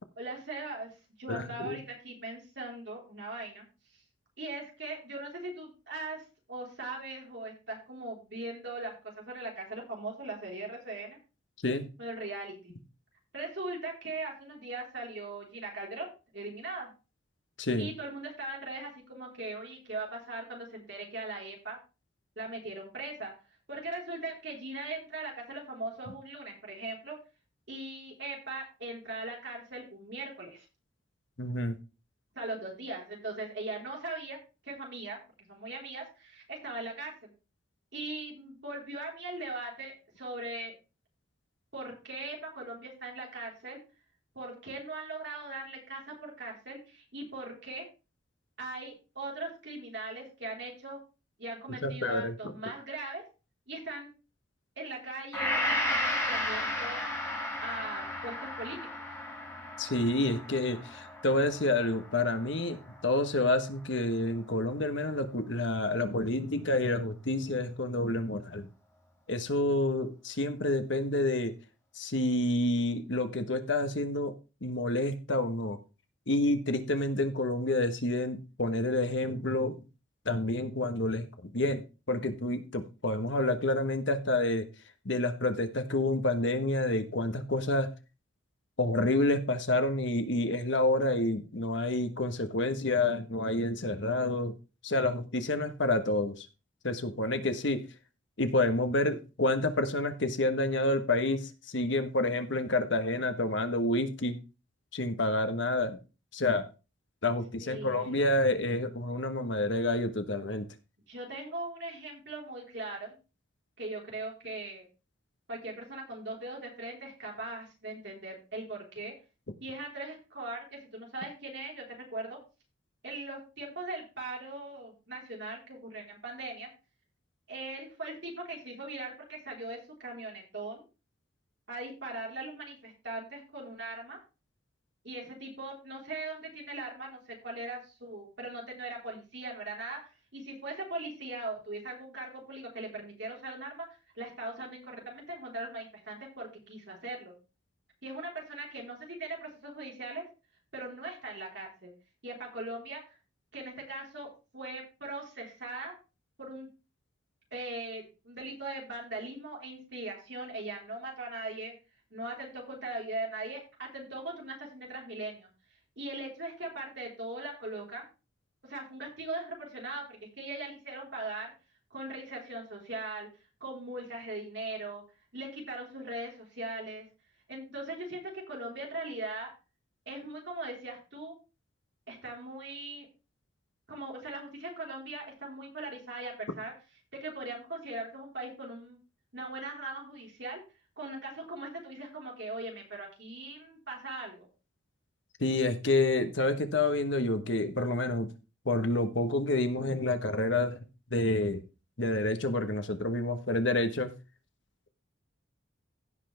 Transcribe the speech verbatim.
Hola Sebas, yo Hola, andaba Heidi. ahorita aquí pensando una vaina y es que yo no sé si tú has o sabes o estás como viendo las cosas sobre la Casa de los Famosos, la serie R C N, Sí, o el reality. Resulta que hace unos días salió Gina Calderón eliminada y sí, todo el mundo estaba en redes así como que, oye, ¿qué va a pasar cuando se entere que a la E P A la metieron presa? Porque resulta que Gina entra a la Casa de los Famosos un lunes, por ejemplo, y E P A entra a la cárcel un miércoles. ujú, O sea, los dos días. Entonces, ella no sabía que su amiga, porque son muy amigas, estaba en la cárcel. Y volvió a mí el debate sobre por qué EPA Colombia está en la cárcel, por qué no han logrado darle casa por cárcel y por qué hay otros criminales que han hecho y han muchas cometido peores actos cosas. más graves y están en la calle o están respondiendo a puestos políticos. Sí, es que te voy a decir algo. Para mí, todo se basa en que en Colombia, al menos la, cu- la, la política y la justicia es con doble moral. Eso siempre depende de si lo que tú estás haciendo molesta o no. Y tristemente en Colombia deciden poner el ejemplo también cuando les conviene. Porque tú, y- tú- podemos hablar claramente hasta de, de las protestas que hubo en pandemia, de cuántas cosas horribles pasaron y, y es la hora y no hay consecuencias, no hay encerrado. O sea, la justicia no es para todos. Se supone que sí. Y podemos ver cuántas personas que sí han dañado el país siguen, por ejemplo, en Cartagena tomando whisky sin pagar nada. O sea, la justicia en Sí. Colombia es una mamadera de gallo totalmente. Yo tengo un ejemplo muy claro que yo creo que cualquier persona con dos dedos de frente es capaz de entender el porqué. Y es Andrés Escobar, que si tú no sabes quién es, yo te recuerdo, en los tiempos del paro nacional que ocurrió en pandemia, él fue el tipo que se hizo viral porque salió de su camionetón a dispararle a los manifestantes con un arma. Y ese tipo, no sé de dónde tiene el arma, no sé cuál era su, pero no, te- no era policía, no era nada. Y si fuese policía o tuviese algún cargo público que le permitiera usar un arma, la estaba usando incorrectamente en contra de los manifestantes porque quiso hacerlo. Y es una persona que no sé si tiene procesos judiciales, pero no está en la cárcel. Y EPA Colombia, que en este caso fue procesada por un, eh, un delito de vandalismo e instigación. Ella no mató a nadie, no atentó contra la vida de nadie, atentó contra una estación de Transmilenio. Y el hecho es que aparte de todo la colocan, o sea, fue un castigo desproporcionado, porque es que ella ya le hicieron pagar con reinserción social, con multas de dinero, le quitaron sus redes sociales. Entonces yo siento que Colombia en realidad es muy, como decías tú, está muy como, o sea, la justicia en Colombia está muy polarizada y a pesar de que podríamos considerar que es un país con un- una buena rama judicial, con casos como este tú dices como que, óyeme, pero aquí pasa algo. Sí, es que, ¿sabes qué estaba viendo yo? Que por lo menos por lo poco que dimos en la carrera de, de Derecho, porque nosotros vimos fue Derecho,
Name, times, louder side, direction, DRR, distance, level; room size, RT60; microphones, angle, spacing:
voice 1, 0.2-0.9 1.2-3.7 4.4-11.2 12.0-12.8 13.3-16.9 17.8-21.8 22.4-23.3 23.7-27.2 27.7-30.6 32.3-34.4 34.6-37.3 37.9-40.7 41.7-43.8 44.3-47.8 48.6-51.0 51.4-53.3 53.7-54.1 54.8-57.0 57.6-58.8 107.6-108.3 111.1-113.2 113.8-114.8 115.5-119.1 119.6-122.4 123.0-126.7 127.5-130.8 131.7-134.2 135.0-143.9 144.1-147.3 148.0-150.2 150.7-151.9 152.2-153.0 153.5-155.9 156.4-156.7 157.5-161.7 162.1-165.5 166.0-168.1 168.6-171.5 171.9-173.3 173.6-175.0 175.3-177.1 177.5-179.5 180.1-181.3 182.1-183.1 183.9-186.7 187.1-189.0 189.3-190.6 191.0-194.5, right 2 dB, 60° right, -2 dB, 4.2 m, -40 dB
voice 2, 1.3-1.8 11.6-11.9 17.6-17.9 31.4-31.8 51.8-52.3 59.8-62.8 63.0-68.7 69.3-71.5 71.9-74.3 74.6-75.8 76.3-79.8 80.2-84.7 85.0-87.9 88.8-94.5 94.8-96.5 96.8-97.8 98.4-104.4 104.9-106.0 106.3-106.7 107.2-110.7 195.4-198.3 198.6-200.8 201.1-201.6 202.0-204.1, left 2 dB, 75° left, 9 dB, 1.3 m, -29 dB
Gong, 55.3-63.6 64.1-64.2, left 1 dB, 15° left, 2.6 m, -34 dB
16.0 x 5.9 x 3.4 m, 0.30 s
head